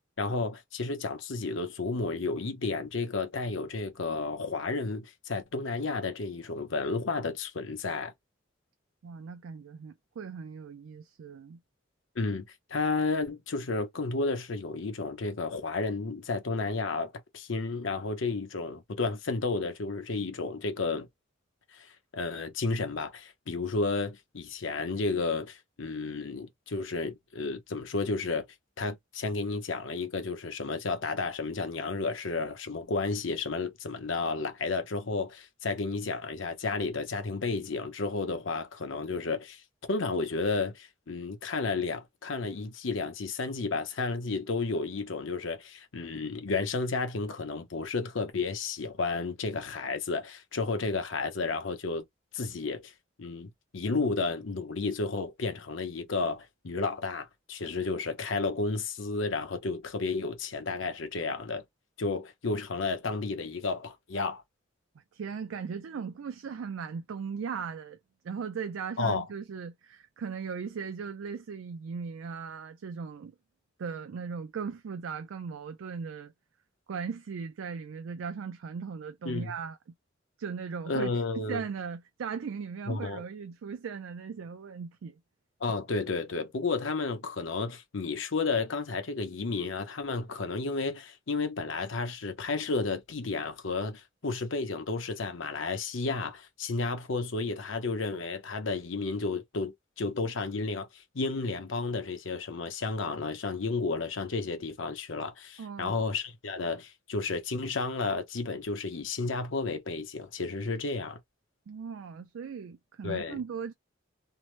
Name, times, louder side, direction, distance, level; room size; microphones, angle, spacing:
voice 1, 0.2-8.1 12.2-21.1 21.7-28.5 28.8-39.6 39.9-52.0 52.3-52.9 53.2-61.6 62.0-64.4 69.0-69.2 79.2-79.5 80.9-81.6 82.9-83.2 85.6-111.2 113.0-113.4, left 3 dB, 70° left, 0.8 m, -32 dB
voice 2, 9.0-11.6 65.1-68.0 68.2-73.3 73.8-76.3 76.9-79.8 80.4-81.1 81.5-85.2 105.6-106.0 111.7-113.7, right 6 dB, 80° right, 0.4 m, -38 dB
2.7 x 2.0 x 3.1 m
head